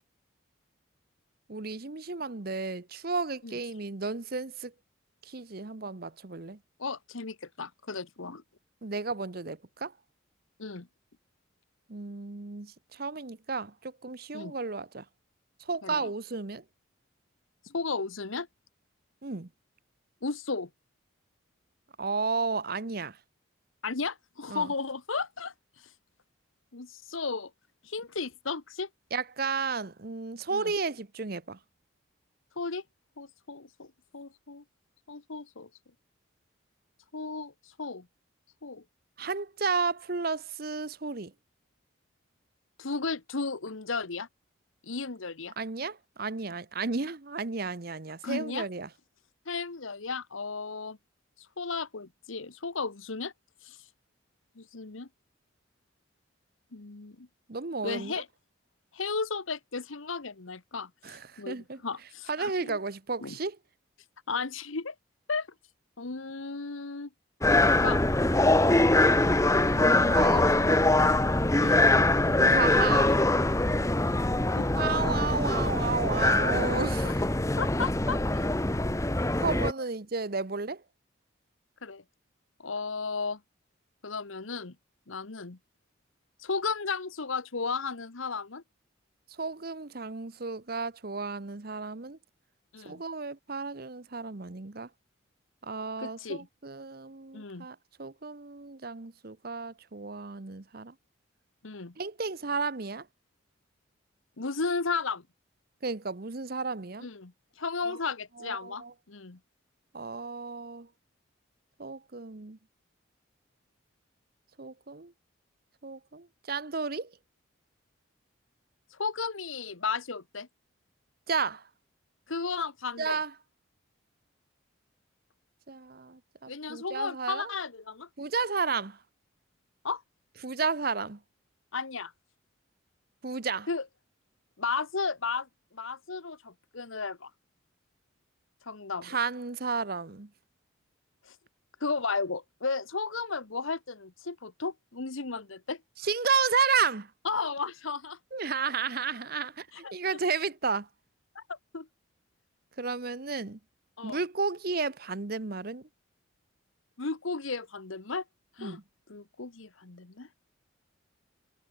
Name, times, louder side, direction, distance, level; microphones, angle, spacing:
voice 1, 1.5-4.7 5.3-6.6 8.8-9.9 11.9-15.0 15.7-16.6 19.2-19.5 22.0-23.2 24.5-24.7 29.1-31.6 39.2-41.3 45.6-48.9 57.5-58.1 61.0-61.8 62.3-63.6 70.1-70.9 72.4-73.2 74.7-77.2 79.4-80.8 89.4-92.2 92.8-94.9 95.6-100.9 102.0-103.0 105.8-107.1 107.8-108.0 108.4-108.9 109.9-110.9 111.8-112.6 114.6-115.1 115.8-117.1 121.3-121.6 123.0-123.3 125.7-127.5 128.2-129.0 130.4-131.2 133.2-133.7 139.0-140.3 146.0-147.1 148.3-150.9 152.8-153.6 154.0-155.8 158.6-158.8, right 4 dB, 45° right, 0.9 m, -32 dB
voice 2, 6.8-8.4 10.6-10.9 14.3-14.5 15.8-16.1 17.6-18.5 20.2-20.7 23.8-25.5 26.7-27.5 27.8-28.9 30.5-30.7 32.6-32.8 33.2-33.9 34.1-34.6 35.1-35.7 37.1-37.5 37.8-38.1 38.6-38.8 42.8-44.3 44.8-45.5 48.2-48.7 49.5-51.0 51.6-53.3 53.6-53.8 54.6-55.1 56.7-57.3 57.8-58.3 58.9-62.8 63.2-63.4 64.3-64.9 65.3-65.5 66.0-67.1 67.5-68.1 71.6-71.9 74.6-74.7 77.0-77.1 77.6-78.5 81.8-82.0 82.6-83.4 84.0-84.7 85.1-85.6 86.4-88.6 92.7-93.0 96.0-96.5 97.3-97.7 101.6-101.9 104.4-105.2 107.0-107.3 107.6-109.4 118.9-120.5 122.3-123.2 126.5-128.1 129.8-130.0 131.7-132.1 133.7-133.9 134.6-135.5 135.7-137.3 138.7-139.2 141.3-141.4 141.8-145.8 147.2-148.2 149.7-150.2 151.3-151.9 154.0-154.2 157.0-158.2 158.6-158.8 159.1-160.3, left 4 dB, 80° left, 1.2 m, -34 dB
sound 1, 67.4-79.7, left 2 dB, 15° left, 0.9 m, -23 dB
head